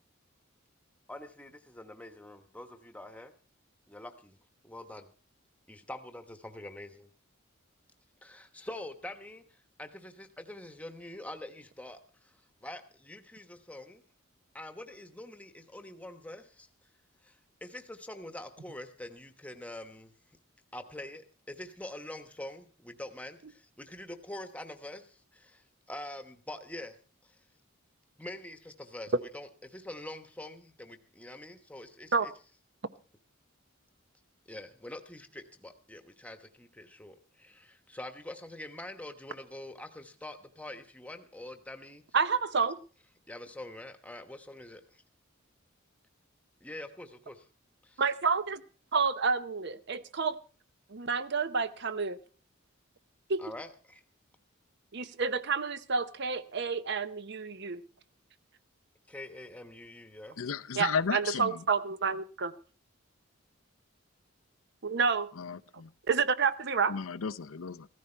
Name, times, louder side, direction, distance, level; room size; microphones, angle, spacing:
voice 1, 1.1-3.3 3.9-4.4 4.6-5.1 5.7-7.1 8.2-12.4 12.6-14.0 14.5-16.7 17.2-20.1 20.7-27.0 27.2-27.4 28.2-32.3 34.5-42.0 43.3-44.2 44.6-44.7 46.6-47.5 47.8-48.0 53.4-54.0 59.1-60.4, left 1 dB, 5° left, 1.1 m, -45 dB
voice 2, 42.1-42.8 48.0-48.6 48.9-50.4 50.9-52.2 53.3-53.4 54.9-57.8 60.8-62.5 64.8-65.3 66.1-66.9, right 5 dB, 55° right, 0.7 m, -29 dB
voice 3, 60.4-61.5 65.4-65.9 66.9-67.9, left 6 dB, 85° left, 0.6 m, -34 dB
15.5 x 13.5 x 4.4 m
head